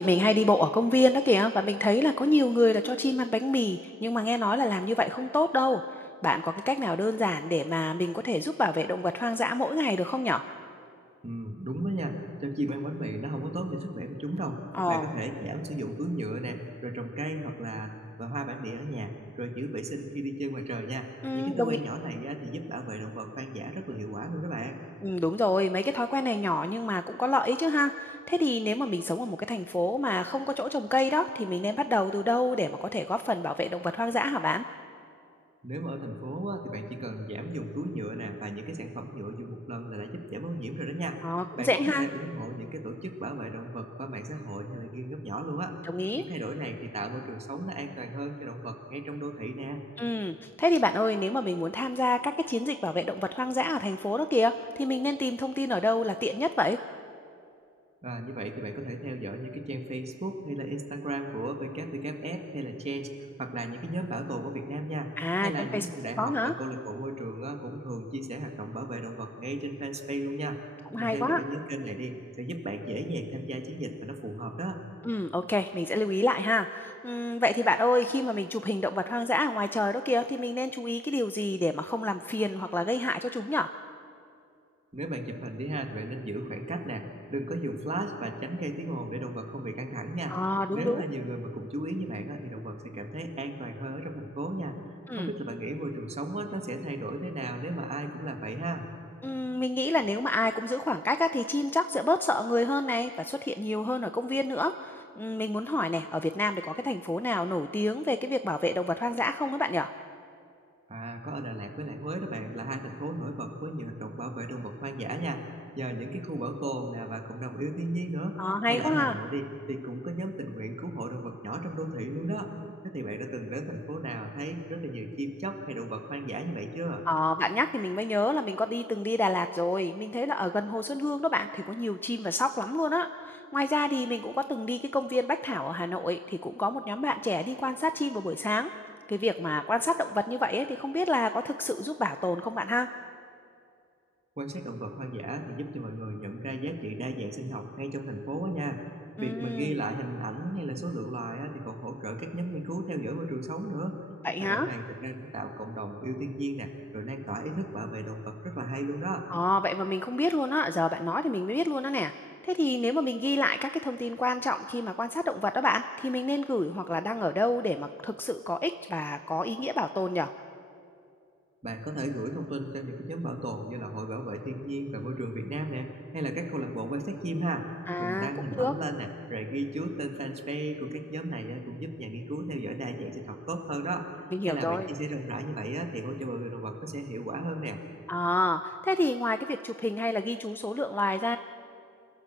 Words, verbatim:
Mình hay đi bộ ở công viên đó kìa và mình thấy là có nhiều người là cho chim ăn bánh mì nhưng mà nghe nói là làm như vậy không tốt đâu. Bạn có cái cách nào đơn giản để mà mình có thể giúp bảo vệ động vật hoang dã mỗi ngày được không nhở? Ừm, đúng đó nha, cho chim ăn bánh mì nó không có tốt cho sức khỏe của chúng đâu. Bạn Ờ, có thể giảm sử dụng túi nhựa nè, rồi trồng cây hoặc là và hoa bản địa ở nhà, rồi giữ vệ sinh khi đi chơi ngoài trời nha. Những cái ừm, thói đồng ý. quen nhỏ này á, thì giúp bảo vệ động vật hoang dã rất là hiệu quả luôn đó bạn. Ừm, đúng rồi, mấy cái thói quen này nhỏ nhưng mà cũng có lợi ấy chứ ha. Thế thì nếu mà mình sống ở một cái thành phố mà không có chỗ trồng cây đó thì mình nên bắt đầu từ đâu để mà có thể góp phần bảo vệ động vật hoang dã hả bạn? Nếu mà ở thành phố á, thì bạn chỉ cần giảm dùng túi nhựa nè và những cái sản phẩm nhựa dùng một lần là đã giúp giảm ô nhiễm rồi đó nha. Ờ, cũng Bạn dễ cũng có ha. thể ủng hộ những cái tổ chức bảo vệ động vật qua mạng xã hội hay là quyên góp nhỏ luôn á. Đồng ý. Những thay đổi này thì tạo môi trường sống nó an toàn hơn cho động vật ngay trong đô thị nè. Ừm, thế thì bạn ơi, nếu mà mình muốn tham gia các cái chiến dịch bảo vệ động vật hoang dã ở thành phố đó kìa, thì mình nên tìm thông tin ở đâu là tiện nhất vậy? À, như vậy thì bạn có thể theo dõi những cái trang Facebook hay là Instagram của vê kép vê kép ép hay là Change hoặc là những cái nhóm bảo tồn ở Việt Nam nha. À, Hay là trên những trường Facebook đại có học và hả? câu lạc bộ môi trường á, cũng thường chia sẻ hoạt động bảo vệ động vật ngay trên fanpage luôn nha. Cũng Mình hay theo dõi quá. những cái kênh này đi sẽ giúp bạn dễ dàng tham gia chiến dịch và nó phù hợp đó. Ừm, ok, mình sẽ lưu ý lại ha. Ừm, vậy thì bạn ơi, khi mà mình chụp hình động vật hoang dã ở ngoài trời đó kìa, thì mình nên chú ý cái điều gì để mà không làm phiền hoặc là gây hại cho chúng nhở? Nếu bạn chụp hình đi ha thì bạn nên giữ khoảng cách nè, đừng có dùng flash và tránh gây tiếng ồn để động vật không bị căng thẳng nha. Ờ, đúng, Nếu đúng. mà nhiều người mà cùng chú ý như bạn á, thì động vật sẽ cảm thấy an toàn hơn ở trong thành phố nha. Không biết Ừm. là bạn nghĩ môi trường sống á, nó sẽ thay đổi thế nào nếu mà ai cũng làm vậy ha? Ừm, mình nghĩ là nếu mà ai cũng giữ khoảng cách á, thì chim chắc sẽ bớt sợ người hơn này và xuất hiện nhiều hơn ở công viên nữa. Ừm, mình muốn hỏi này, ở Việt Nam thì có cái thành phố nào nổi tiếng về cái việc bảo vệ động vật hoang dã không các bạn nhỉ? À, có ở Đà Lạt với Lãng Mới đó bạn là hai thành phố nổi bật với nhiều hoạt động bảo vệ động vật hoang dã nha. Nhờ những cái khu bảo tồn nè và cộng đồng yêu thiên nhiên nữa. Ờ, Hay hay là quá ở Hà ha. Nội đi thì cũng có nhóm tình nguyện cứu hộ động vật nhỏ trong đô thị luôn đó. Thế thì bạn đã từng đến thành phố nào thấy rất là nhiều chim chóc hay động vật hoang dã như vậy chưa? Ờ, bạn nhắc thì mình mới nhớ là mình có đi từng đi Đà Lạt rồi. Mình thấy là ở gần Hồ Xuân Hương đó bạn thì có nhiều chim và sóc lắm luôn á. Ngoài ra thì mình cũng có từng đi cái công viên Bách Thảo ở Hà Nội thì cũng có một nhóm bạn trẻ đi quan sát chim vào buổi sáng. Cái việc mà quan sát động vật như vậy ấy, thì không biết là có thực sự giúp bảo tồn không bạn ha? Quan sát động vật hoang dã thì giúp cho mọi người nhận ra giá trị đa dạng sinh học ngay trong thành phố á nha. Việc mà ghi Ừm, lại hình ảnh hay là số lượng loài á, thì còn hỗ trợ các nhóm nghiên cứu theo dõi môi trường sống nữa. vậy Hoạt hả? động này thực ra cũng tạo cộng đồng yêu thiên nhiên nè, rồi lan tỏa ý thức bảo vệ động vật rất là hay luôn đó. Ờ, vậy mà mình không biết luôn á, giờ bạn nói thì mình mới biết luôn đó nè. Thế thì nếu mà mình ghi lại các cái thông tin quan trọng khi mà quan sát động vật đó bạn, thì mình nên gửi hoặc là đăng ở đâu để mà thực sự có ích và có ý nghĩa bảo tồn nhở? Bạn có thể gửi thông tin cho những cái nhóm bảo tồn như là Hội Bảo vệ Thiên nhiên và Môi trường Việt Nam nè, hay là các câu lạc bộ quan sát chim ha. Mình À, đăng cũng hình được. ảnh lên nè, rồi ghi chú tên fanpage của các nhóm này á, cũng giúp nhà nghiên cứu theo dõi đa dạng sinh học tốt hơn đó. Mình Khi hiểu nào bạn rồi. chia sẻ rộng rãi như vậy á, thì hỗ trợ bảo vệ động vật nó sẽ hiệu quả hơn nè. À, thế thì ngoài cái việc chụp hình hay là ghi chú số lượng loài ra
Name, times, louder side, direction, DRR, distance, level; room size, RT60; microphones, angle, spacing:
voice 1, 0.0-10.4 14.7-15.1 21.2-21.8 25.0-34.7 41.2-42.1 45.8-46.2 50.0-56.8 65.2-65.9 66.2-66.5 70.9-71.4 75.0-83.7 90.3-91.0 95.1-95.3 99.2-109.9 118.4-119.2 127.1-138.7 139.1-142.9 149.2-149.8 154.2-154.7 159.3-162.1 162.4-170.3 177.9-178.3 178.6-178.7 184.3-184.9 188.1-191.4, left 1 dB, 10° left, 9 dB, 0.5 m, -28 dB
voice 2, 11.2-24.8 35.6-41.2 41.6-41.7 42.0-45.8 46.1-49.8 58.0-63.1 63.4-65.1 65.4-70.6 71.0-74.8 84.9-90.4 90.7-94.8 95.1-98.8 110.9-115.5 115.8-122.5 122.8-127.0 144.4-148.8 149.2-154.0 154.4-159.3 171.6-177.7 178.0-184.1 184.5-187.8, right 1 dB, 30° right, 6 dB, 1.8 m, -35 dB
26.5 x 17.0 x 7.6 m, 2.6 s
head